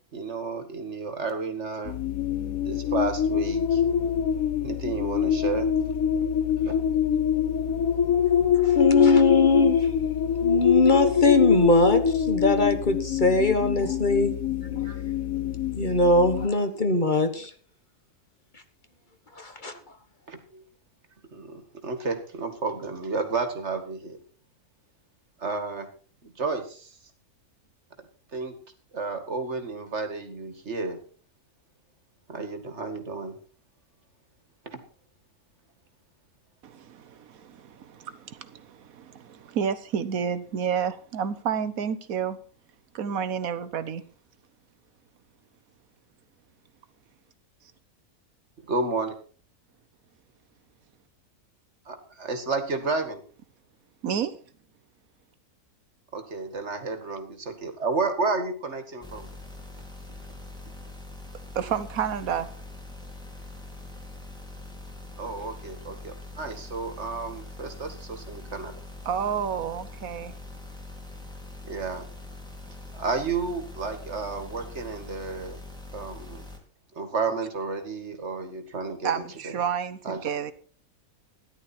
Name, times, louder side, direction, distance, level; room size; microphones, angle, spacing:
voice 1, 0.1-2.0 2.6-3.8 4.6-5.7 6.6-6.8 14.9-15.0 20.3-20.6 21.3-24.2 25.4-25.9 26.2-26.9 28.3-28.5 28.9-31.0 32.3-33.4 34.6-34.8 48.7-49.1 51.9-53.2 56.1-59.3 65.2-68.7 71.6-72.0 72.9-75.6 75.9-76.4 77.0-79.5 80.0-80.2, right 4 dB, 50° right, 2.2 m, -31 dB
sound 1, 1.9-16.5, left 8 dB, 65° left, 1.4 m, -24 dB
voice 2, 8.6-9.9 10.4-14.4 14.7-14.9 15.7-17.5 18.5-18.6 19.3-20.0, left 2 dB, 35° left, 1.4 m, -22 dB
voice 3, 36.6-42.4 42.9-44.0 54.0-54.4 61.5-62.5 69.0-70.3 79.0-80.5, right 7 dB, 70° right, 1.4 m, -30 dB
sound 2, 59.0-76.6, left 2 dB, 5° left, 2.6 m, -43 dB
14.0 x 11.0 x 4.4 m
omnidirectional pair, 1.6 m